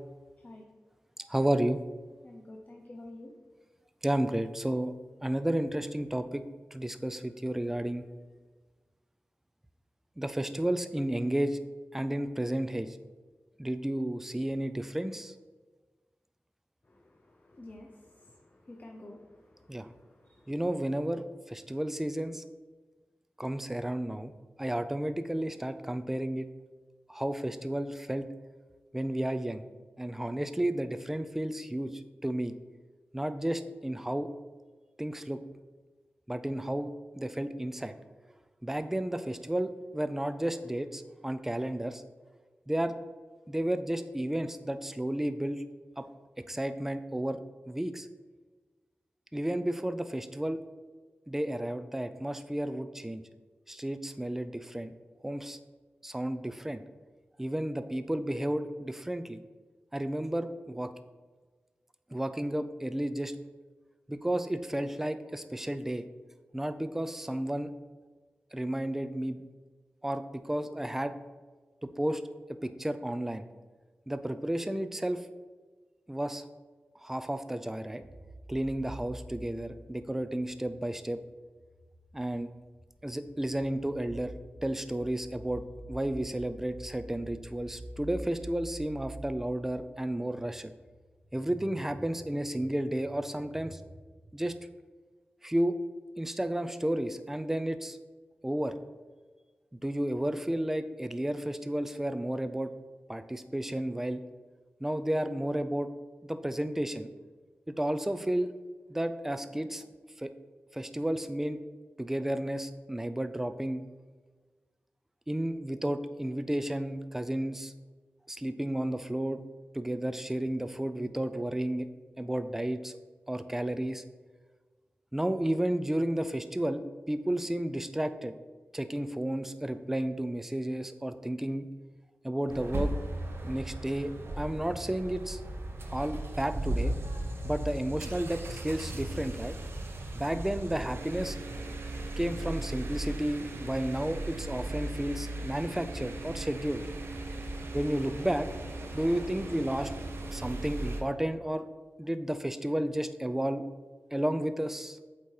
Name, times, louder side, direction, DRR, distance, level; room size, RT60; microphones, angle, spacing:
voice 1, 1.2-1.8 4.0-4.9 5.2-6.5 6.7-8.0 10.2-11.6 11.9-13.0 13.6-15.3 19.7-19.9 20.5-22.4 23.4-24.3 24.6-26.5 27.1-28.3 28.9-29.6 30.0-31.9 32.2-32.5 33.1-34.3 35.0-35.4 36.3-38.0 38.6-42.0 42.7-42.9 43.5-45.6 46.0-46.1 46.4-47.4 47.7-48.1 49.3-50.6 51.3-53.2 53.7-54.9 55.2-55.6 56.0-56.8 57.4-59.4 59.9-60.9 62.1-63.3 64.1-66.1 66.5-67.7 68.5-69.4 70.0-71.1 71.8-72.2 72.5-73.5 74.1-75.3 76.1-76.4 77.0-78.0 78.5-81.2 82.1-82.5 83.0-84.3 84.6-85.6 85.9-90.7 91.3-93.8 94.3-94.5 95.4-95.8 96.2-98.0 98.4-98.8 99.8-102.7 103.1-104.2 104.8-105.9 106.2-107.1 107.7-108.5 108.9-109.8 110.2-110.3 110.7-111.6 112.0-113.8 115.3-117.7 118.3-119.4 119.7-121.9 122.2-122.9 123.3-124.0 125.1-128.3 128.7-131.7 132.2-132.9 133.4-135.4 135.9-136.9 137.4-139.6 140.1-141.4 142.2-146.8 147.7-148.5 148.9-149.9 150.3-151.6 152.0-153.6 154.1-155.0, right 1 dB, 10° right, 10 dB, 0.3 m, -32 dB
voice 2, 2.2-3.3 16.8-20.6, left 1 dB, 35° left, 1 dB, 0.6 m, -50 dB
sound 1, 78.0-81.1 81.6-94.6, right 1 dB, 25° right, 0.8 m, -48 dB
sound 2, 132.5-151.0, right 1 dB, 75° right, 0.7 m, -37 dB
8.0 x 2.9 x 4.7 m, 1.4 s
wide cardioid pair, 90°, 4 cm